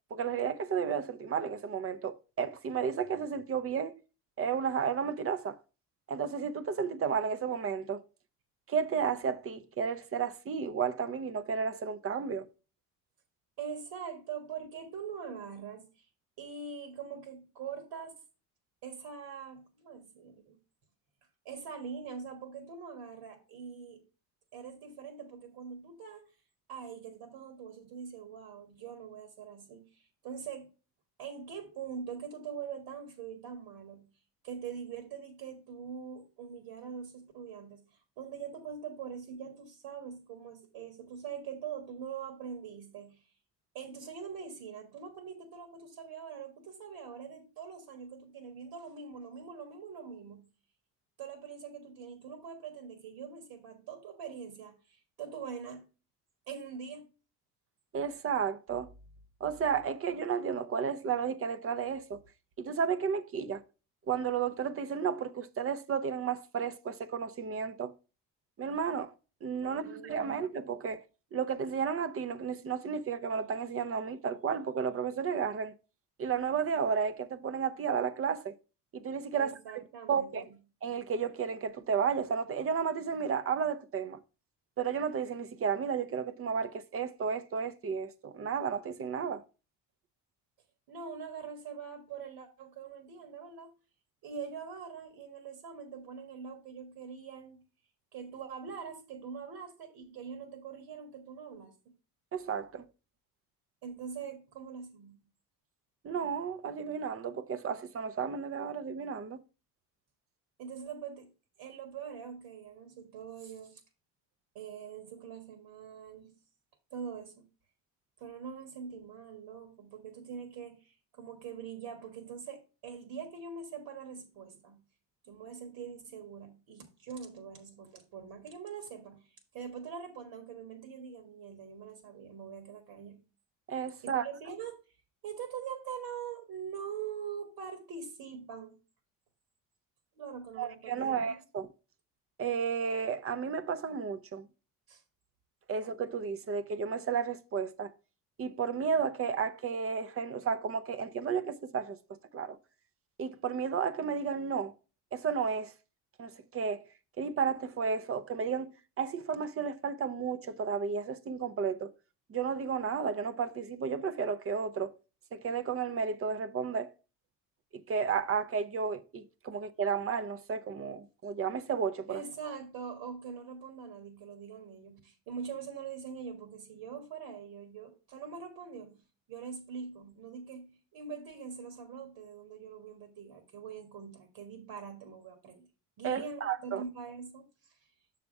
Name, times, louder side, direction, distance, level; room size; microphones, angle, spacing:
voice 1, 0.1-3.9 4.4-5.6 6.1-8.0 8.7-12.5 57.9-58.9 59.4-62.2 62.6-63.6 64.1-67.9 68.6-69.1 69.4-71.0 71.3-75.7 76.2-78.6 78.9-79.6 80.1-80.5 80.8-84.2 84.8-89.4 102.3-102.8 106.0-109.4 133.7-134.3 140.6-141.7 142.4-144.5 145.7-147.9 148.4-152.0 152.3-152.6 153.2-154.7 155.1-155.7 156.2-156.8 157.2-158.7 159.0-161.9 162.3-164.9 165.3-166.9 167.9-172.2 186.0-186.8, right 6 dB, 35° right, 0.6 m, -32 dB
voice 2, 13.6-16.1 16.4-18.1 18.8-20.6 21.4-24.0 24.5-26.3 26.7-30.7 31.2-34.1 34.4-43.2 43.7-50.5 51.2-55.9 56.5-57.1 69.6-70.4 79.3-80.4 90.9-93.7 94.2-97.6 98.1-101.7 103.8-105.2 110.6-111.3 111.6-113.8 114.5-116.3 116.9-117.5 118.2-124.8 125.2-133.2 134.0-134.8 135.2-138.8 140.1-141.4 144.9-145.0 172.1-179.0 179.3-185.7 186.0-187.8, right 6 dB, 70° right, 1.4 m, -43 dB
6.6 x 3.5 x 5.2 m
supercardioid pair, 90°, 41 cm